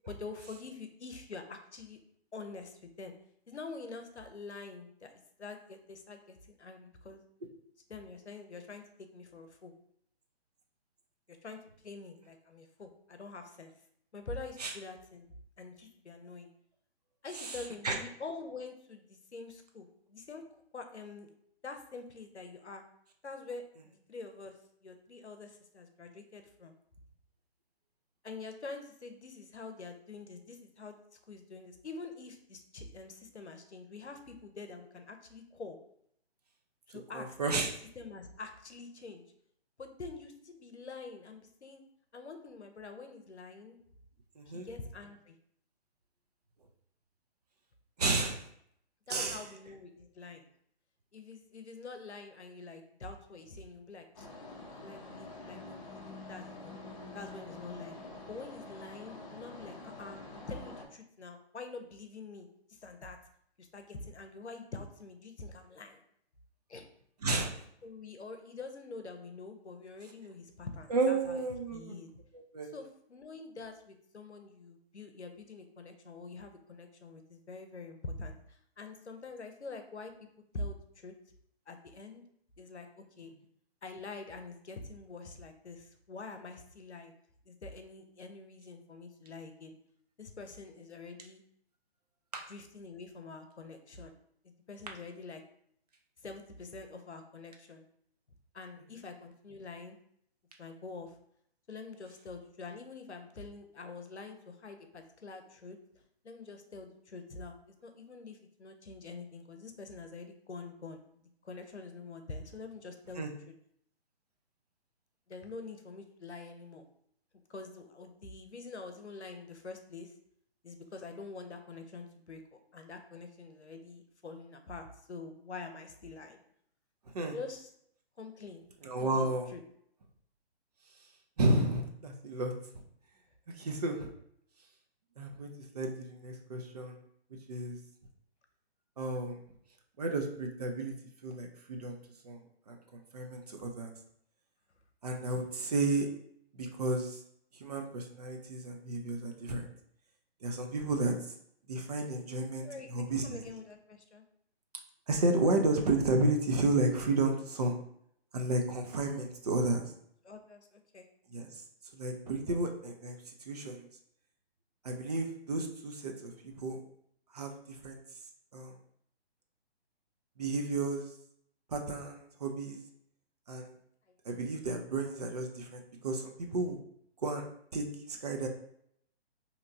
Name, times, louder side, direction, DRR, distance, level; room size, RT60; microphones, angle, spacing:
voice 1, 0.1-2.0 2.3-3.1 3.5-7.2 7.9-9.7 11.3-13.7 14.1-15.3 15.6-16.5 17.2-20.4 20.7-21.3 21.6-22.8 23.2-26.7 28.2-35.8 36.9-37.6 38.0-39.2 39.8-41.8 42.1-43.8 44.5-45.3 49.1-50.5 51.1-54.3 54.8-56.7 57.1-58.0 58.3-63.2 63.6-66.0 66.7-66.9 67.8-71.4 71.7-72.1 72.7-80.1 80.5-81.1 81.7-82.2 82.6-83.3 83.8-87.1 87.5-89.7 90.2-91.4 92.5-94.1 94.4-95.4 96.2-97.8 98.5-100.0 100.6-101.2 101.7-105.8 106.2-113.3 115.3-116.8 117.5-120.1 120.6-126.4 127.3-127.7 128.2-129.6 152.6-152.9 153.2-154.2 160.2-161.1 162.5-162.6 174.3-174.4, left 3 dB, 90° left, 6 dB, 0.7 m, -46 dB
voice 2, 17.3-18.0 37.1-37.7 44.4-44.7 48.0-48.5 49.1-49.5 67.2-67.7 70.9-72.0 72.3-72.7 92.3-92.5 113.2-113.3 127.1-127.4 128.8-129.5 131.4-132.5 133.6-134.1 135.2-137.0 137.5-137.8 139.0-139.4 140.0-140.9 141.2-142.0 142.2-142.4 142.7-143.9 145.0-146.1 146.5-147.2 147.5-149.7 150.4-151.3 151.7-153.4 155.1-157.8 158.3-159.9 161.3-161.6 161.9-163.9 164.8-166.8 167.3-168.0 168.5-168.7 170.4-171.1 171.7-172.8 173.5-173.7 174.3-176.8 177.2-178.5, right 2 dB, 40° right, 3 dB, 0.4 m, -32 dB
sound 1, 54.1-60.9, left 2 dB, 30° left, 0.6 m, -47 dB
4.1 x 2.8 x 2.5 m, 0.69 s
figure-of-eight pair, 135°, 33 cm